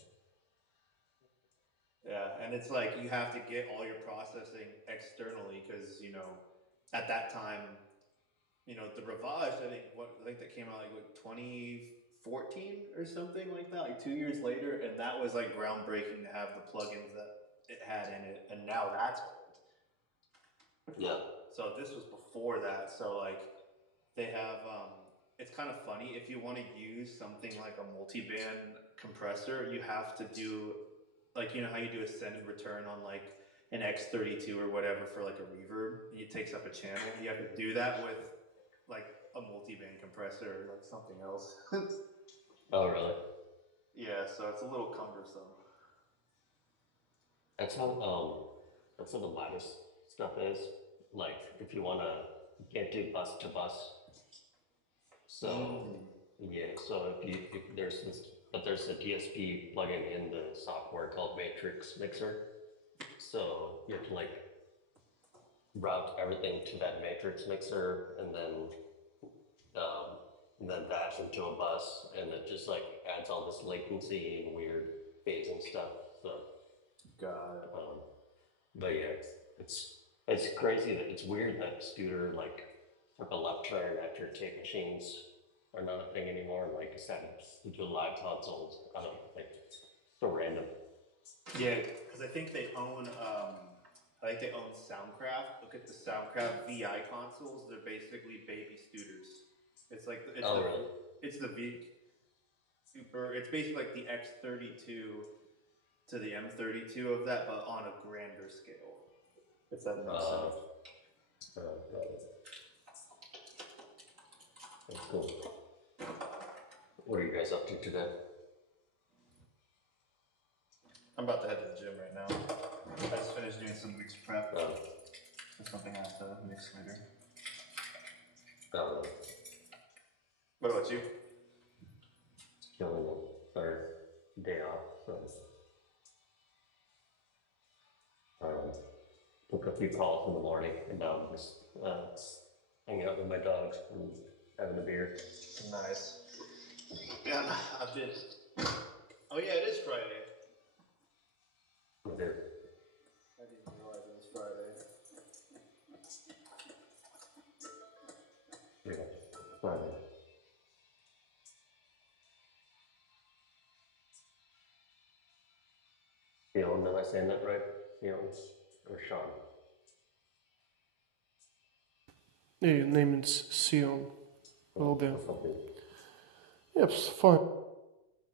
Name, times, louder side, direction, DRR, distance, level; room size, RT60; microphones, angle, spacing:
voice 1, 2.0-6.4 6.9-7.8 8.7-11.9 12.2-17.3 17.7-19.4 20.9-21.0 21.6-22.0 22.3-23.4 24.2-25.1 25.4-30.8 31.3-33.2 33.7-38.2 38.9-39.0 39.3-41.9 43.9-45.9 55.4-56.1 63.0-63.1 63.9-64.0 77.2-77.7 91.5-93.7 94.2-99.4 99.9-100.9 101.2-101.8 102.9-105.2 106.1-109.0 109.7-110.5 112.4-113.0 113.3-113.9 114.2-114.3 114.6-115.1 115.4-115.5 116.0-116.7 120.8-124.5 125.5-127.0 127.4-128.1 129.4-129.6 130.6-131.1 132.4-132.5 145.2-148.8 149.3-150.2 153.4-154.8 155.1-155.2 155.5-155.6 155.9-156.0 156.5-156.7 157.6-158.2 158.5-158.6 159.3-159.6, right 1 dB, 25° right, -2 dB, 2.7 m, -41 dB
voice 2, 42.7-43.1 47.6-48.4 49.1-49.8 50.2-50.7 51.1-52.2 52.7-53.9 55.3-55.9 56.4-58.2 58.5-62.4 63.2-64.3 65.7-68.7 69.7-70.2 70.6-74.9 75.3-75.9 76.2-76.4 77.7-78.0 78.7-79.3 79.7-79.9 80.3-82.5 83.3-85.2 85.7-89.5 90.2-90.7 91.3-91.4 100.4-100.8 110.1-110.5 111.6-112.2 114.9-115.3 117.1-118.1 124.5-124.7 128.7-129.1 132.8-133.2 133.5-133.8 134.4-134.8 135.1-135.4 138.4-138.9 139.5-142.4 142.9-144.2 144.6-145.1 152.0-152.4 156.1-156.2 157.6-157.7 158.8-160.3 166.5-167.6 168.0-168.5 168.8-169.3 174.8-175.7, left 4 dB, 45° left, 0 dB, 2.1 m, -38 dB
voice 3, 172.6-174.1 174.8-175.2 176.0-176.1 176.8-177.4, right 11 dB, 80° right, 11 dB, 2.5 m, -28 dB
19.5 x 9.6 x 6.9 m, 1.0 s
omnidirectional pair, 4.1 m